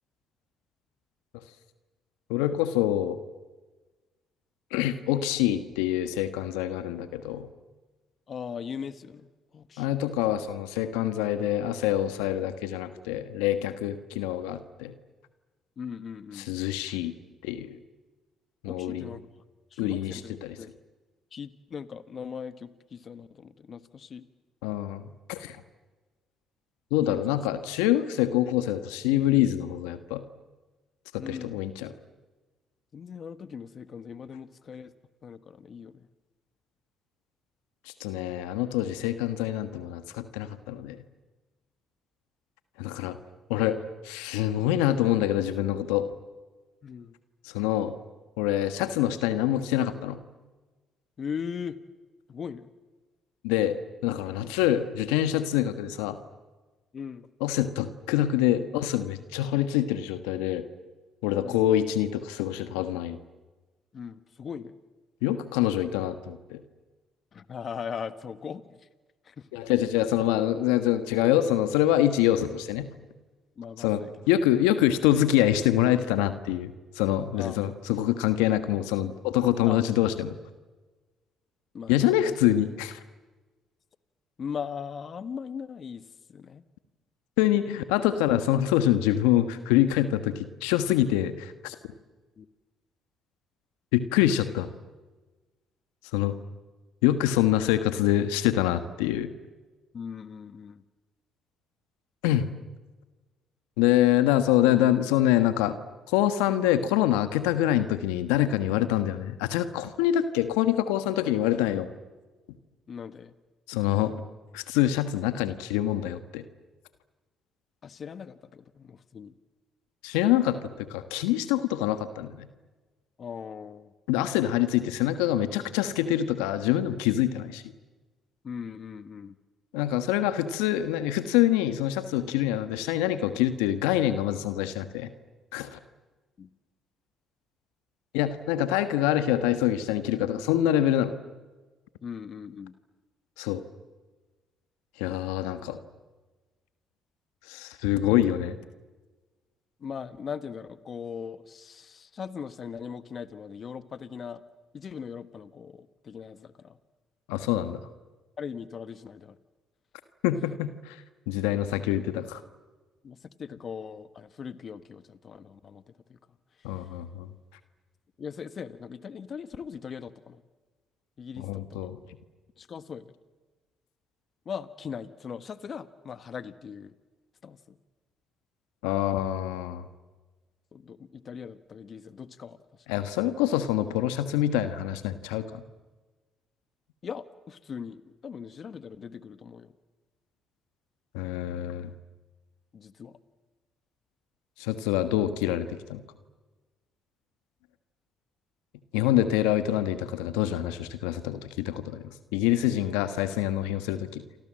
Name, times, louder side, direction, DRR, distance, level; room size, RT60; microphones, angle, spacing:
voice 1, 2.3-3.2 4.7-7.5 9.8-14.9 16.3-17.1 17.4-17.8 18.6-19.1 19.8-20.6 24.6-25.6 26.9-30.2 31.1-31.9 37.8-41.0 42.8-43.2 43.5-46.1 47.4-47.9 48.4-50.2 53.4-56.2 57.4-60.6 61.2-63.2 65.2-66.6 69.5-72.9 73.8-74.0 74.3-80.4 81.9-83.0 87.4-91.7 93.9-94.7 96.1-96.3 97.0-99.3 102.2-102.5 103.8-105.8 106.1-111.9 113.7-114.2 114.5-116.4 120.0-122.5 124.1-127.6 129.7-135.1 135.5-135.8 138.1-141.1 143.4-143.6 145.0-145.8 147.5-148.6 157.3-157.8 160.2-162.4 166.6-167.3 171.4-172.0 178.8-179.8 182.9-185.6 191.1-191.9 194.6-196.0 198.9-204.2, left 12 dB, 80° left, 11 dB, 1.4 m, -25 dB
voice 2, 8.3-10.0 15.8-16.5 18.6-19.2 19.7-20.7 21.3-24.2 27.0-27.3 31.2-31.6 32.9-34.9 35.2-36.0 46.8-47.1 51.2-51.8 52.3-52.7 54.4-54.6 56.9-57.3 61.4-61.6 63.9-64.7 67.3-68.9 69.2-69.5 73.6-74.1 77.3-77.6 79.6-79.9 81.7-82.3 84.4-86.0 86.3-86.6 92.4-92.5 99.9-100.8 112.9-113.3 117.8-119.3 123.2-123.9 128.4-129.3 136.4-136.5 142.0-142.7 149.8-154.4 154.7-156.8 158.4-159.4 163.0-166.2 168.2-170.4 171.2-171.9 172.6-173.1 174.4-176.9 177.4-177.8 180.7-183.0 187.0-189.7 192.7-193.2, left 7 dB, 50° left, 13 dB, 1.4 m, -39 dB
29.5 x 24.5 x 7.6 m, 1.2 s
hypercardioid pair, 55°, 0 cm